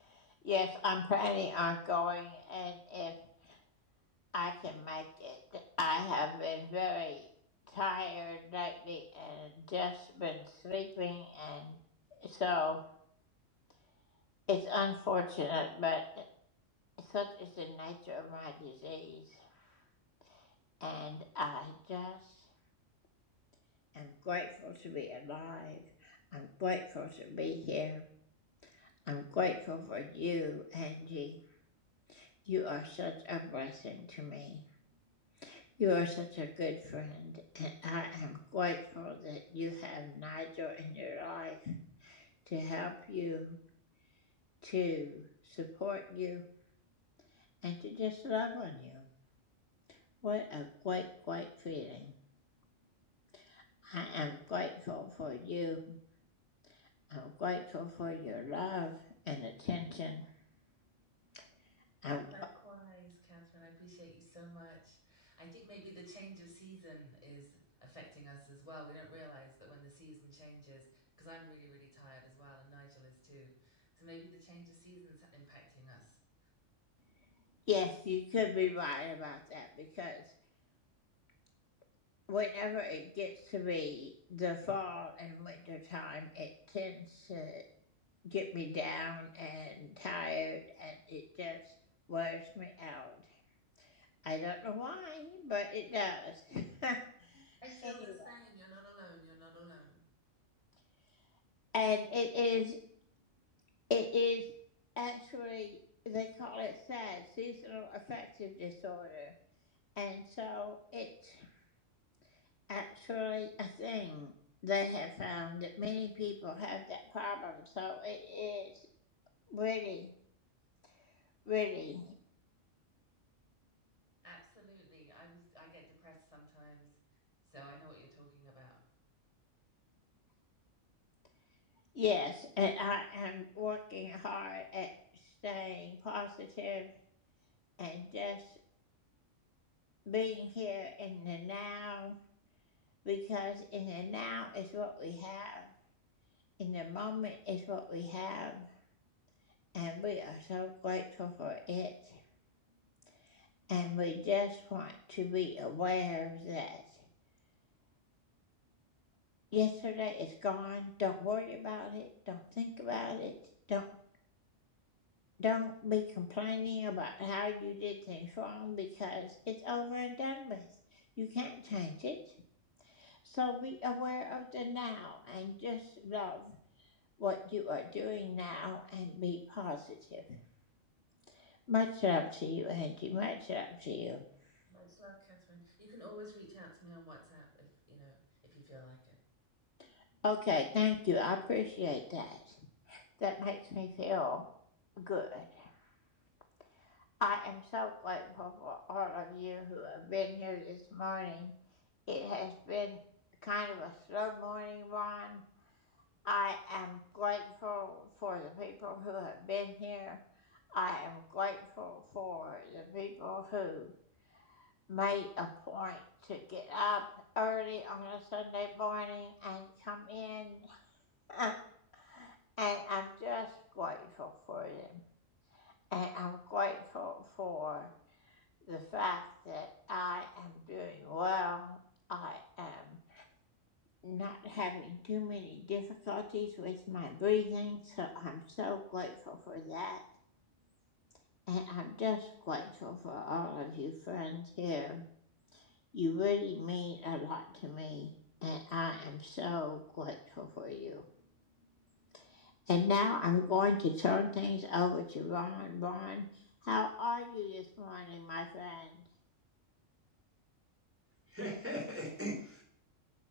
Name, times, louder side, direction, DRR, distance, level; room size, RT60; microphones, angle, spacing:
voice 1, 0.0-3.1 3.4-3.6 4.3-7.3 7.7-11.8 12.2-12.8 14.5-16.2 17.0-19.5 20.3-20.4 20.8-22.5 23.9-28.0 28.8-31.4 32.1-34.6 35.4-43.6 44.6-46.4 47.6-49.1 50.2-52.1 53.3-56.0 57.1-59.0 59.3-60.2 61.3-61.4 62.0-62.3 77.7-80.2 82.3-87.6 88.2-91.7 92.1-93.1 93.8-93.9 94.2-97.0 97.2-97.5 97.8-97.9 101.7-102.8 103.9-104.4 105.0-105.8 106.1-109.3 110.0-111.5 112.7-114.3 114.6-118.9 119.5-120.1 121.5-122.1 131.9-134.9 135.1-136.9 137.8-138.6 140.1-142.1 143.0-145.6 146.6-148.7 149.7-152.2 153.3-153.4 153.7-156.8 159.5-163.3 163.7-163.9 165.4-172.2 172.8-176.6 177.2-180.2 181.3-184.2 190.2-192.6 192.9-194.4 195.0-195.7 197.2-201.5 202.1-203.0 203.4-205.4 206.2-210.2 210.7-213.9 214.5-217.1 217.4-220.8 221.3-221.6 222.0-225.0 225.6-227.9 228.7-231.8 232.1-233.2 234.0-240.0 241.5-245.0 245.5-245.6 245.9-248.1 248.4-251.1 252.1-258.9, left 5 dB, 55° left, 5 dB, 1.5 m, -37 dB
voice 2, 62.2-76.2 97.6-100.0 124.2-126.9 127.5-128.8 184.7-189.2, right 1 dB, 25° left, -1 dB, 5.3 m, -54 dB
voice 3, 261.3-262.6, equal, 10° right, 1 dB, 3.6 m, -39 dB
16.5 x 8.5 x 7.4 m, 0.65 s
omnidirectional pair, 1.4 m